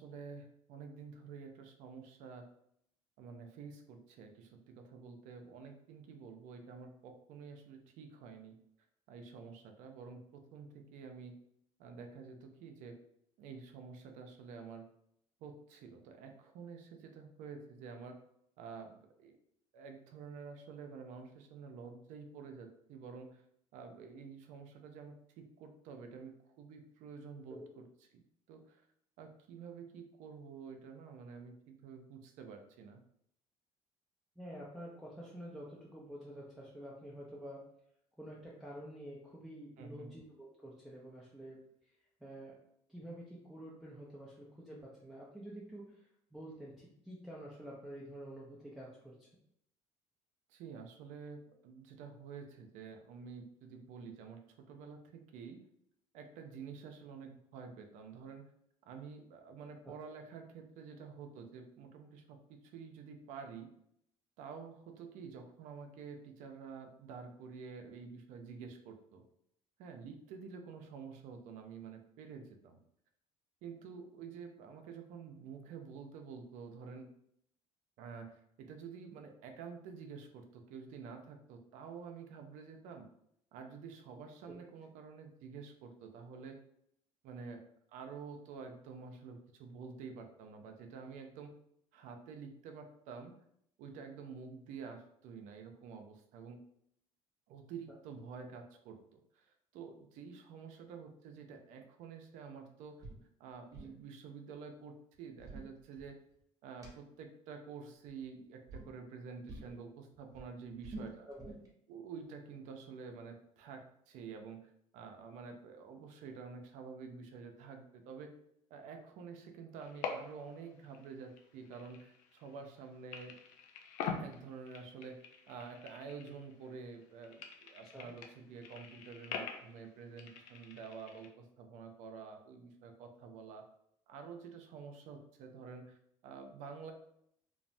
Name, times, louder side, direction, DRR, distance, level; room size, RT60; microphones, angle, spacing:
voice 1, 0.0-2.5 3.2-8.5 9.1-11.3 11.8-13.0 13.4-14.8 15.4-18.2 18.6-19.4 19.7-23.4 23.7-27.9 28.1-28.2 28.5-28.8 29.2-33.0 39.8-40.2 50.5-55.6 56.1-58.5 58.9-63.7 64.4-69.2 69.8-72.8 73.6-77.1 78.0-83.1 83.5-86.6 87.2-91.5 91.9-93.3 93.8-96.6 97.5-99.5 99.7-103.0 103.4-106.2 106.6-111.3 111.9-118.3 118.7-123.4 124.2-133.6 134.1-136.0 136.2-136.9, right 5 dB, 75° right, 5 dB, 0.5 m, -49 dB
voice 2, 34.4-37.7 38.2-41.9 42.2-42.6 42.9-49.3 59.8-59.9 84.5-84.6 97.9-98.0 111.3-111.5 127.8-128.1, right 1 dB, ahead, -6 dB, 0.6 m, -49 dB
sound 1, 103.0-103.2 103.5-104.0 105.1-106.4 106.8-106.9 108.0-108.3 108.7-108.9 109.5-109.8 110.1-111.7, right 2 dB, 25° right, 1.0 m, -48 dB
sound 2, 119.8-120.6 120.8-122.8 123.1-126.7 127.0-131.3, left 6 dB, 90° left, 0.4 m, -45 dB
3.0 x 2.0 x 2.5 m, 0.72 s
supercardioid pair, 90°, 13 cm